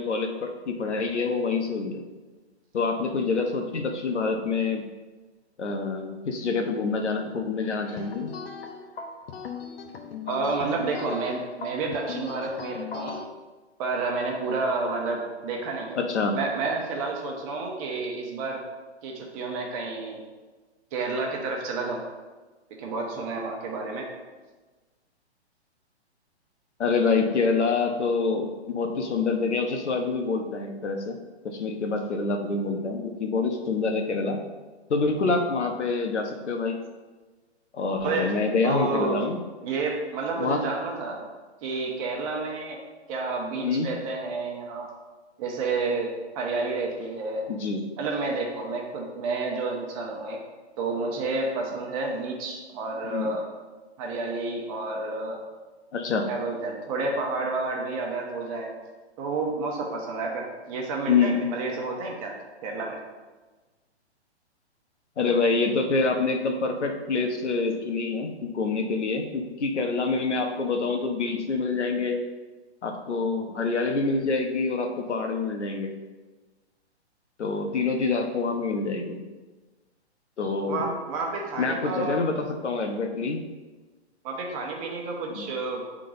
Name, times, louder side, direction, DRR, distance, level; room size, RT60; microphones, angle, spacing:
voice 1, 0.0-2.0 2.7-4.8 5.6-8.3 15.9-16.4 26.8-31.2 31.4-34.4 34.9-36.8 37.7-39.4 40.4-40.6 43.5-43.9 47.5-47.8 53.0-53.3 55.9-56.2 61.1-61.5 65.2-72.2 72.8-75.9 77.4-79.2 80.4-80.8 81.6-83.4 85.3-85.4, left 4 dB, 85° left, 3 dB, 1.1 m, -26 dB
sound 1, 8.0-13.2, left 5 dB, 60° left, 0.9 m, -38 dB
voice 2, 10.3-13.2 13.8-16.0 16.3-18.6 19.0-20.2 20.9-22.0 22.8-24.1 38.0-38.3 38.6-39.2 39.6-41.2 41.6-42.8 43.1-44.9 45.4-47.5 48.0-50.4 50.8-53.4 54.0-55.4 56.2-58.7 59.2-62.3 62.6-63.0 80.7-82.2 84.2-85.8, right 3 dB, 30° right, 0 dB, 1.1 m, -30 dB
7.7 x 3.8 x 3.8 m, 1.3 s
hypercardioid pair, 140°, 34 cm